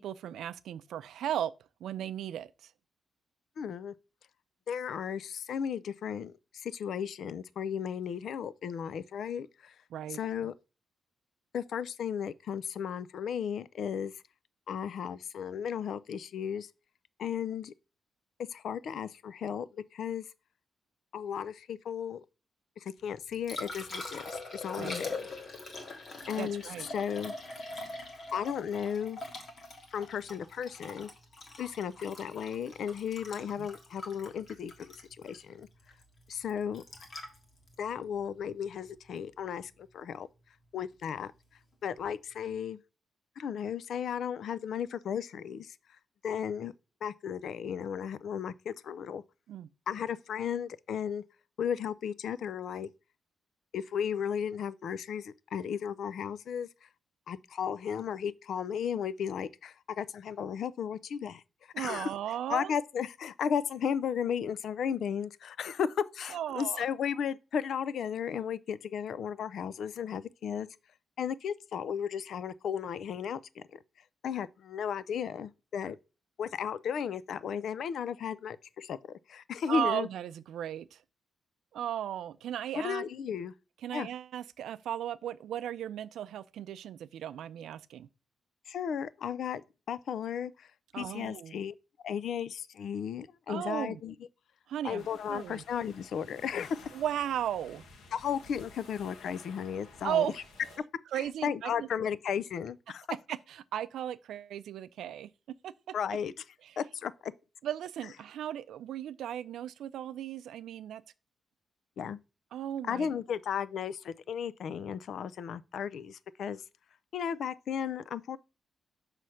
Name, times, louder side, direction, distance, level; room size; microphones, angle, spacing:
voice 1, 0.0-1.5 1.8-2.7 9.9-10.2 24.8-24.9 26.4-26.9 33.6-33.7 49.5-49.7 61.7-62.8 66.3-66.8 79.7-81.0 81.7-83.0 83.8-88.1 90.9-91.6 93.5-94.0 94.7-95.6 96.9-97.8 100.0-100.4 101.1-101.9 103.3-105.3 105.6-105.7 107.6-111.0 112.5-113.1, right 10 dB, 90° right, 0.4 m, -36 dB
voice 2, 3.6-3.9 4.7-9.7 10.1-10.5 11.5-14.1 14.7-16.7 17.2-17.7 18.5-20.2 21.1-22.2 22.8-25.3 26.3-27.3 28.3-29.2 29.9-31.1 31.6-35.7 36.3-36.8 37.8-40.3 40.7-41.3 41.8-42.8 43.4-45.8 46.2-46.7 47.0-49.2 49.9-51.2 51.6-52.9 53.7-56.9 57.3-61.4 61.8-62.1 62.5-70.7 71.2-73.8 74.2-76.0 76.4-80.1 82.7-83.5 83.9-84.1 88.7-90.7 91.0-91.8 92.0-94.1 94.8-96.9 98.1-100.3 101.1-103.2 105.9-106.3 106.8-107.3 112.0-112.2 112.8-116.6 117.1-118.4, left 8 dB, 60° left, 0.3 m, -35 dB
Liquid, 23.1-39.2 42.0-42.1, left 2 dB, 40° left, 1.4 m, -43 dB
sound 1, 95.0-100.8, left 4 dB, 85° left, 1.4 m, -53 dB
6.2 x 3.2 x 5.7 m
wide cardioid pair, 175°, 0 cm